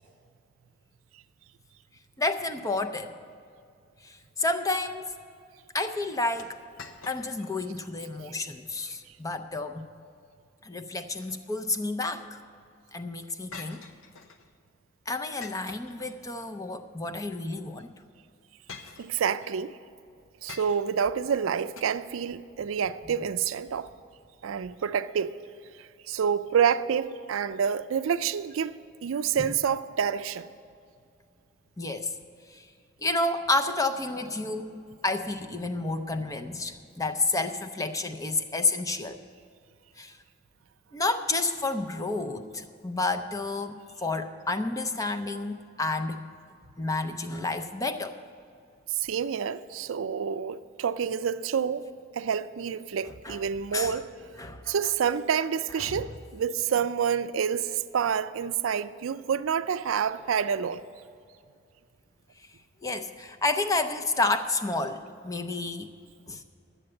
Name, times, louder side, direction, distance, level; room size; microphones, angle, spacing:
voice 1, 2.2-3.1 4.0-5.1 5.7-6.6 7.1-9.9 10.6-12.4 12.9-13.8 15.1-17.9 29.3-29.5 31.8-32.2 32.5-32.7 33.0-39.2 40.0-40.2 40.9-46.2 46.8-48.2 53.2-53.4 53.7-54.0 54.4-54.7 55.8-56.0 62.4-62.5 62.8-65.9 66.3-66.4, left 2 dB, 15° left, 0.5 m, -30 dB
sound 1, 6.4-7.6 7.9-8.0 8.7-9.0 10.9-11.8 13.5-14.5 15.4-16.6 17.7-17.9 18.7-19.5 20.5-21.1 21.8-21.9, left 5 dB, 90° left, 0.8 m, -47 dB
voice 2, 19.0-19.8 20.4-23.9 24.4-25.3 25.8-30.5 48.9-51.9 52.1-54.1 54.7-60.8, right 7 dB, 80° right, 0.4 m, -28 dB
12.0 x 7.9 x 7.7 m
head